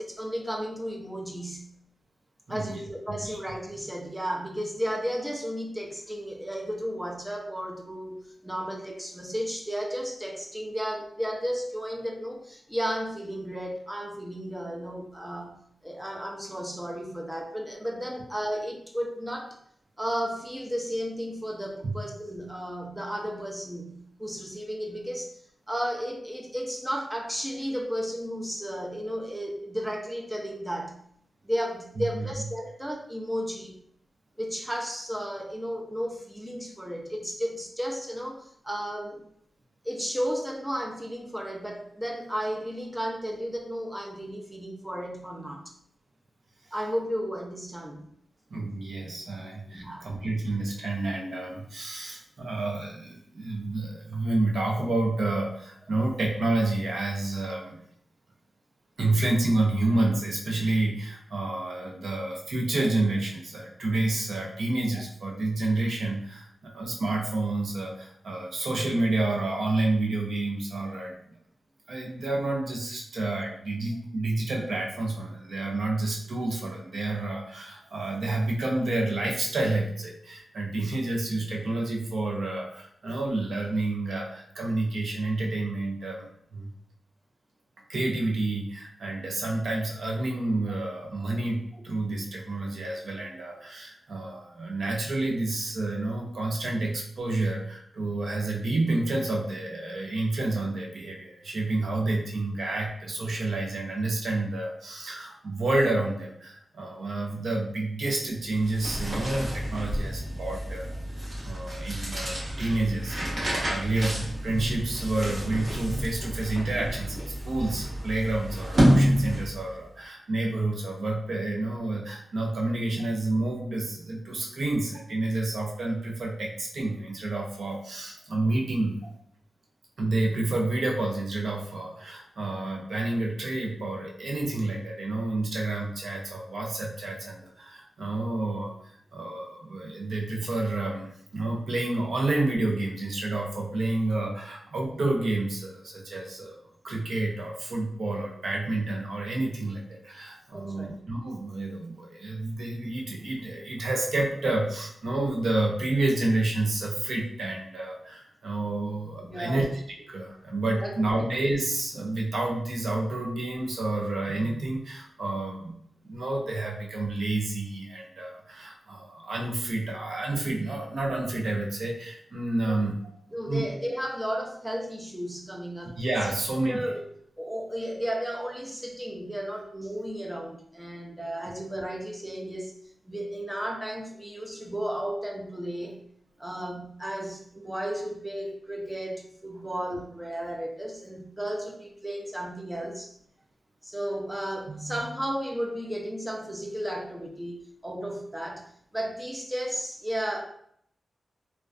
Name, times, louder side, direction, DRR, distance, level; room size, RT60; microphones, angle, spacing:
voice 1, 0.0-1.7 2.5-19.6 20.0-25.4 25.7-31.0 31.4-33.8 34.4-39.2 39.8-45.6 46.7-48.1 49.7-50.1 150.5-150.9 159.2-159.7 160.8-161.3 172.7-172.8 173.3-176.0 176.7-177.0 177.4-182.7 183.1-186.0 186.4-193.1 193.8-198.7 198.9-200.4, equal, 5° right, 1 dB, 0.4 m, -33 dB
voice 2, 2.5-3.4 21.8-21.9 32.0-32.3 48.5-57.8 59.0-71.1 71.9-86.7 87.9-110.9 111.4-129.0 130.0-146.6 146.8-159.7 160.1-165.8 166.0-173.0 173.4-173.7 176.0-176.9 194.7-195.0, right 2 dB, 75° right, -1 dB, 0.5 m, -29 dB
sound 1, 108.5-119.7, equal, 45° right, 0.9 m, -29 dB
2.5 x 2.2 x 2.3 m, 0.68 s
wide cardioid pair, 125°, 0 cm